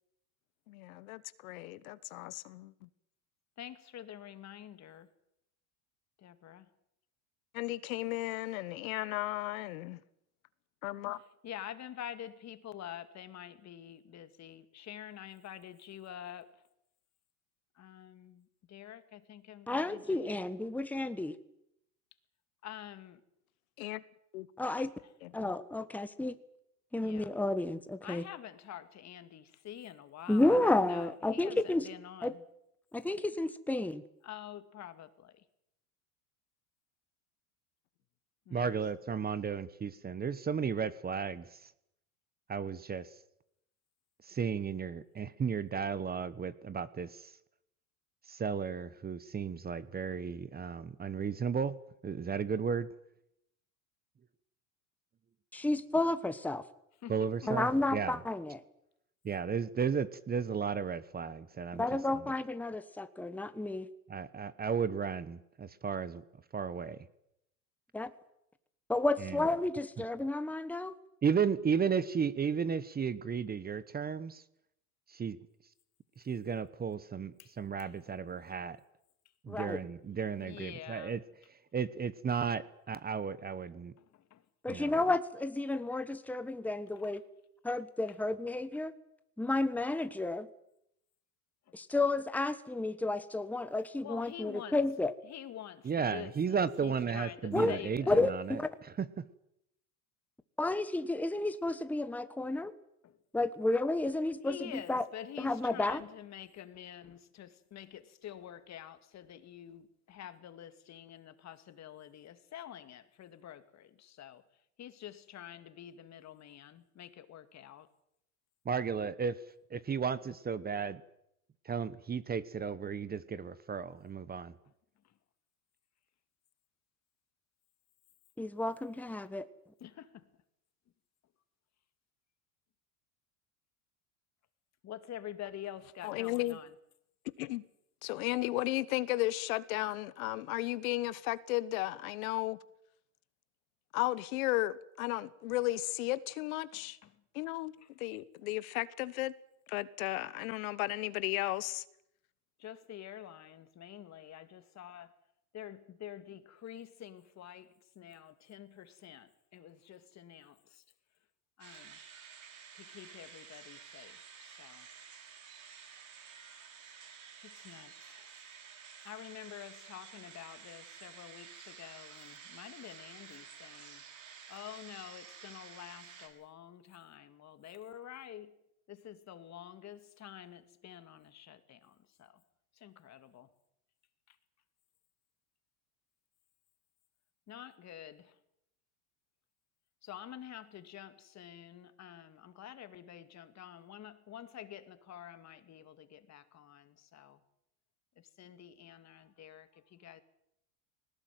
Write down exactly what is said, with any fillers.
Yeah, that's great. That's awesome. Thanks for the reminder, Deborah. Andy came in, and Anna, and our mom. Yeah, I've invited people up. They might be busy. Sharon, I invited you up. Um, Derek, I think I invited I don't see you. Andy. Which Andy? Um, and oh, I. Oh, okay. I see him yeah. in the audience. Okay. I haven't talked to Andy C in a while. Yeah, I, I think he's in. Been on. I, I think he's in Spain. Oh, probably. Margaret, it's Armando in Houston. There's so many red flags I was just seeing in your in your dialogue with about this seller who seems like very um, unreasonable. Is that a good word? She's full of herself. Full of herself. And I'm not yeah. buying it. Yeah, there's there's a there's a lot of red flags, and I'm better just, go find another sucker, not me. I, I I would run as far as far away. Yep. But what's and slightly disturbing, Armando? Even even if she even if she agreed to your terms, she she's gonna pull some some rabbits out of her hat right. during during the agreement. Yeah. It's it's it's not. I, I would I wouldn't. But you know, you know what's is even more disturbing than the way her than her behavior? My manager still is asking me, do I still want it? Like he well, wants he me wants, to take it. He wants Yeah, this. he's not the he's one that has to be the agent what on it. Why is he do isn't he supposed to be in my corner? Like really? Isn't he supposed he to be is, back, but he's have my back? To make amends to make it still work out so that you have the listing and the possibility of selling it for the brokerage. So he's just trying to be the middleman, make it work out. Margula, if if he wants it so bad, tell him he takes it over. You just get a referral and move on. He's welcome to have it. What's everybody else got oh, going on? So, Andy, what do you think of this shutdown? Um, are you being affected? Uh, I know out here, I don't really see it too much, you know, the the effect of it, but uh, I don't know about anybody else. Just the airlines mainly. I just saw they're they're decreasing flights now ten percent. It was just announced um, to keep everybody safe. So it's nuts. I remember us talking about this several weeks ago, and it might have been Andy saying, oh no, it's going to last a long time. Well, they were right. This is the longest time it's been on a shutdown, so it's incredible. Not good. So I'm going to have to jump soon. Um, I'm glad everybody jumped on. One, once I get in the car, I might be able to get back on. So if Cindy, Anna, Derek, if you guys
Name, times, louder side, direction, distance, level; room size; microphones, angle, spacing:
voice 1, 0.7-2.9 7.5-10.0 10.8-11.2 23.8-24.0 24.3-24.5 25.2-25.5 136.0-136.6 137.4-137.6 138.0-142.6 143.9-147.0 147.3-149.3 149.7-151.8, left 18 dB, 70° left, 1.2 m, -34 dB
voice 2, 3.6-5.1 6.2-6.7 11.4-16.6 17.8-20.5 22.6-23.2 27.0-27.3 28.0-32.4 34.2-35.4 38.5-38.8 57.0-57.5 77.4-77.9 80.4-81.1 84.0-84.4 91.7-91.8 94.0-94.8 95.2-98.1 102.4-102.6 103.0-103.2 104.4-114.4 114.8-117.9 125.0-125.1 129.8-130.3 134.8-136.7 146.7-147.2 147.8-147.9 152.6-155.1 155.5-160.8 161.6-162.0 162.7-164.9 167.4-168.4 169.0-174.0 174.5-178.6 178.9-182.4 182.7-183.5 184.3-184.4 187.5-188.4 190.0-197.4 198.2-200.2, left 11 dB, 40° left, 2.3 m, -48 dB
voice 3, 19.7-21.3 24.6-24.9 25.3-26.3 26.9-28.2 30.3-31.9 32.2-32.3 32.9-34.0 55.5-56.6 57.5-58.6 61.8-63.9 67.9-68.1 68.9-70.9 79.5-79.8 84.6-87.2 87.6-88.9 89.4-90.5 91.7-95.1 97.5-97.7 98.1-98.7 100.6-102.7 103.3-105.0 105.4-106.0 128.4-129.4, left 2 dB, 5° left, 1.3 m, -31 dB
voice 4, 38.5-41.7 42.5-43.1 44.2-47.3 48.3-52.9 57.1-58.2 59.2-61.8 64.1-66.2 66.5-67.0 69.2-69.4 71.2-74.4 75.1-75.4 76.2-78.8 79.4-81.2 81.7-83.9 84.7-84.9 95.8-98.6 99.0-99.3 118.6-119.4 119.7-121.0 121.6-124.5, right 6 dB, 20° right, 1.1 m, -34 dB
sound 1, 161.6-176.3, right 7 dB, 40° right, 6.6 m, -52 dB
21.0 x 19.0 x 9.2 m
supercardioid pair, 105°, 43 cm